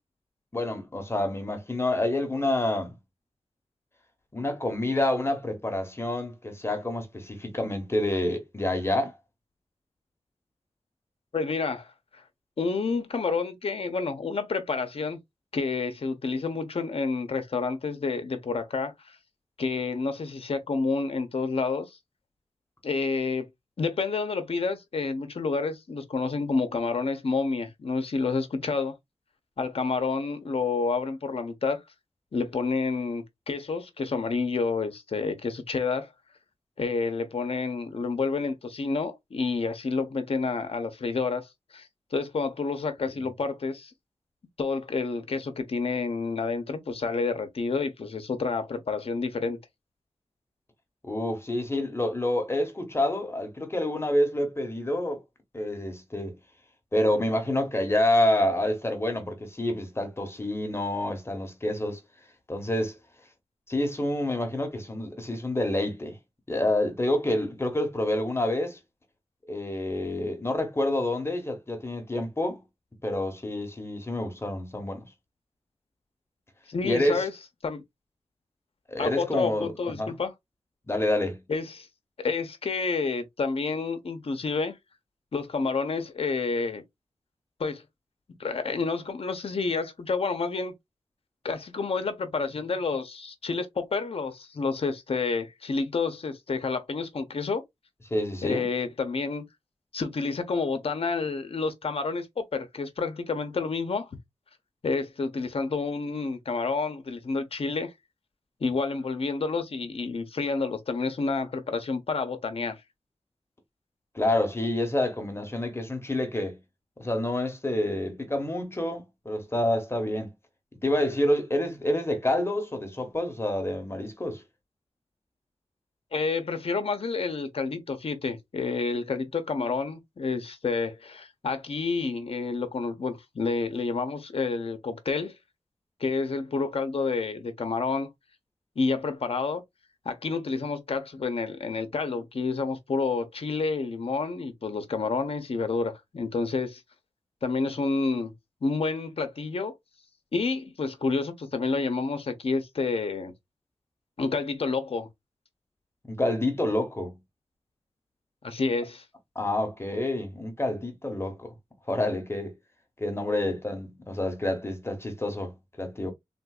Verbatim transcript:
Bueno, o sea, me imagino, ¿hay alguna una comida, una preparación que sea como específicamente de, de allá? Pues mira, un camarón que, bueno, una preparación que se utiliza mucho en, en restaurantes de, de por acá, que no sé si sea común en todos lados. eh, depende de dónde lo pidas, en muchos lugares los conocen como camarones momia, no sé si los has escuchado. Al camarón lo abren por la mitad, le ponen quesos, queso amarillo, este, queso cheddar, eh, le ponen, lo envuelven en tocino y así lo meten a, a las freidoras. Entonces, cuando tú lo sacas y lo partes, todo el, el queso que tienen adentro, pues sale derretido y pues es otra preparación diferente. Uf, sí, sí, lo, lo he escuchado, al- creo que alguna vez lo he pedido, eh, este, pero me imagino que allá ha de estar bueno, porque sí, pues está el tocino, están los quesos, entonces, sí es un, me imagino que es un, sí es un deleite. Ya, te digo que creo que los probé alguna vez, eh, no recuerdo dónde, ya, ya tiene tiempo, pero sí, sí, sí me gustaron, están buenos. ¿Y Sí, eres, ¿sabes? Tam- ah, eres otro como, punto, ajá, disculpa. dale, dale. Es, es que también inclusive los camarones, eh, pues, eh, no, es como- no sé si has escuchado, bueno, más bien, así como es la preparación de los chiles popper, los, los este, chilitos este, jalapeños con queso, Sí, sí, sí. eh, también se utiliza como botana el- los camarones popper, que es prácticamente lo mismo, este, utilizando un camarón, utilizando el chile, igual envolviéndolos y, y friándolos. También es una preparación para botanear. Claro, sí, y esa combinación de que es un chile que, o sea, no este, pica mucho, pero está, está bien. Y te iba a decir, oye, ¿eres, eres de caldos o de sopas, o sea, de mariscos? Eh, prefiero más el, el caldito, fíjate, eh, el caldito de camarón, este, aquí eh, lo cono- bueno, le, le llamamos el cóctel, que es el puro caldo de, de camarón y ya preparado. Aquí no utilizamos catsup en el, en el caldo, aquí usamos puro chile y limón y pues los camarones y verdura. Entonces, también es un, un buen platillo y pues curioso, pues también lo llamamos aquí este, un caldito loco, Un caldito loco. así es. Ah, ok, un caldito loco. Órale, qué, qué nombre tan, o sea, es creativo, está chistoso, creativo.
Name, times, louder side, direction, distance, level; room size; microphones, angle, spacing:
voice 1, 0.5-2.9 4.3-9.1 43.1-43.2 51.0-55.2 55.5-56.4 56.9-62.0 62.5-63.0 63.7-66.2 66.5-68.8 69.5-72.6 73.0-75.1 76.8-77.3 78.9-80.1 80.9-81.4 98.1-98.7 114.1-116.6 117.0-120.3 120.8-124.4 156.0-157.2 159.3-161.5 161.9-162.5 163.0-166.1, left 1 dB, 25° left, 0.9 m, -28 dB
voice 2, 11.3-12.2 12.6-15.2 15.5-19.2 19.6-22.0 22.8-23.5 23.8-28.9 29.6-31.8 32.3-36.1 36.8-43.9 44.6-49.6 76.7-77.3 77.6-77.8 79.0-80.3 81.5-81.9 82.2-84.8 85.3-86.8 87.6-87.8 88.4-90.7 91.4-97.6 98.4-99.4 99.9-104.1 104.8-107.9 108.6-112.8 126.1-135.3 136.0-138.1 138.8-139.6 140.0-146.8 147.4-148.3 148.6-149.7 150.3-153.3 154.2-155.1 158.4-159.0, left 4 dB, 60° left, 0.7 m, -29 dB
3.6 x 2.6 x 2.3 m
wide cardioid pair, 115°, 11 cm